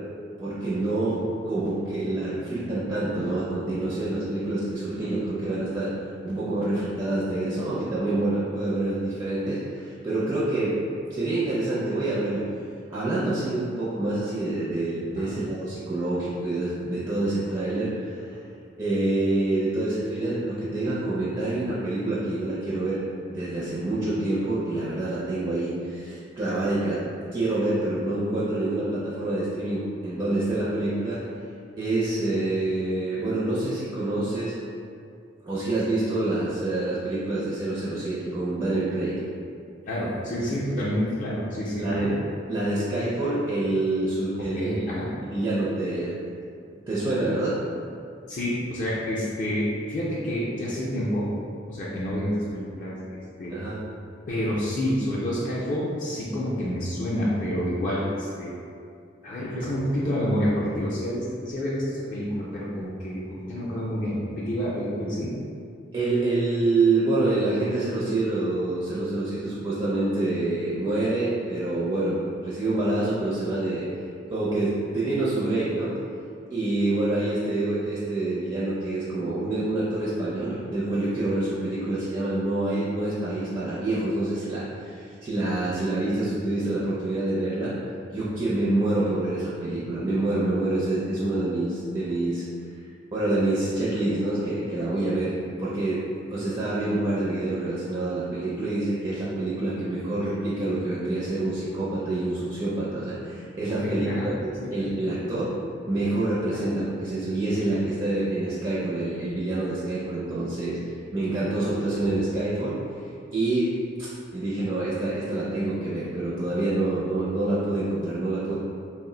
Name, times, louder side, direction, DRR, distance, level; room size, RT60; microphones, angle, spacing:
voice 1, 0.4-5.9 6.2-10.7 11.1-12.4 12.9-18.3 18.8-23.0 23.3-27.0 27.3-31.2 31.8-34.5 35.4-39.1 41.8-42.1 42.5-44.9 45.2-46.1 46.9-47.6 53.5-53.8 65.9-73.9 74.3-75.9 76.5-87.7 88.1-92.4 93.1-96.0 96.3-104.3 104.7-105.5 105.9-110.8 111.1-112.8 113.3-113.7 114.0-118.5, right 2 dB, 25° right, -9 dB, 0.4 m, -27 dB
voice 2, 39.8-42.1 44.4-45.1 48.3-51.3 51.7-53.0 53.4-53.5 54.3-58.5 59.2-65.3 103.8-104.3 104.6-104.7 106.5-106.6, equal, 45° left, -7 dB, 0.4 m, -28 dB
2.5 x 2.0 x 3.7 m, 2.4 s
head